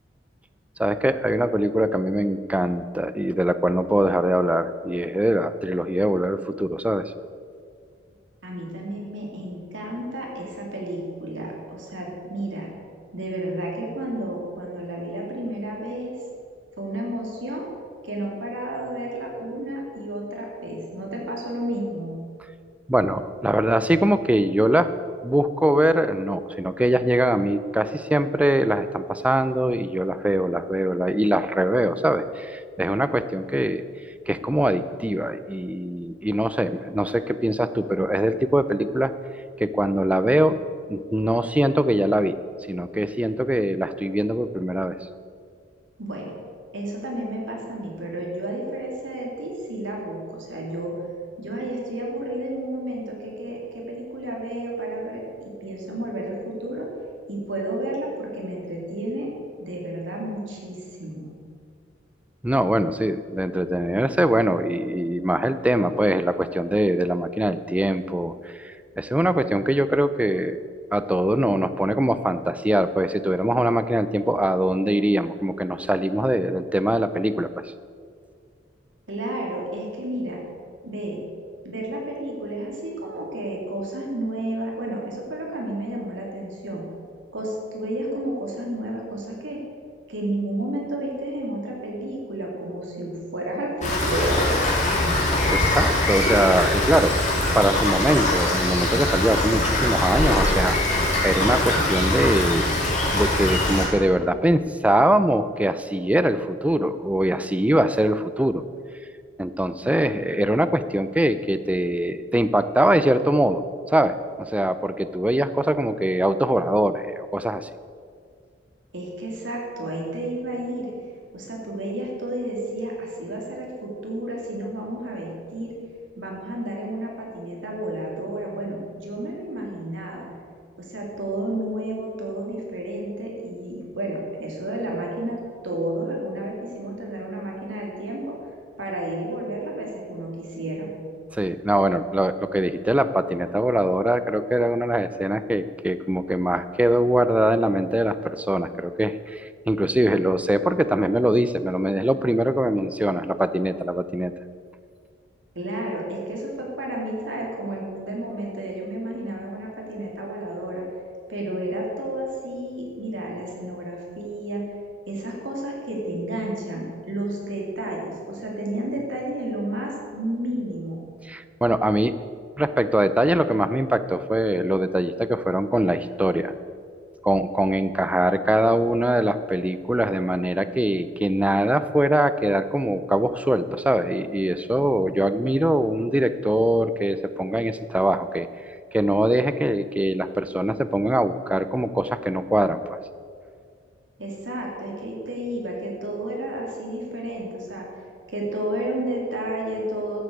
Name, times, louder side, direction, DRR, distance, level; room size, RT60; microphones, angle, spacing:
voice 1, 0.8-7.1 22.9-24.9 25.2-33.8 34.3-39.1 39.6-40.6 40.9-42.3 42.7-45.0 62.4-70.6 70.9-77.5 95.5-97.1 97.5-102.7 103.1-108.6 109.4-113.6 113.9-117.7 141.3-154.3 171.3-172.1 172.6-176.5 177.2-188.5 188.9-193.0, right 1 dB, 10° right, 12 dB, 0.5 m, -22 dB
voice 2, 8.4-12.7 13.1-16.1 16.8-17.7 18.0-22.1 46.0-46.3 46.7-50.9 51.4-56.9 57.3-59.3 59.6-61.3 79.1-80.4 80.8-81.2 81.6-86.8 87.3-89.6 90.1-94.5 109.8-110.0 118.9-120.9 121.3-125.8 126.2-130.3 130.8-135.4 135.6-138.3 138.8-140.9 155.6-160.8 161.3-164.6 165.1-171.0 194.2-197.9 198.3-200.2, right 1 dB, 90° right, -1 dB, 3.5 m, -31 dB
Rain, 93.8-103.9, left 1 dB, 40° left, 3.1 m, -22 dB
13.5 x 8.1 x 7.9 m, 2.1 s
head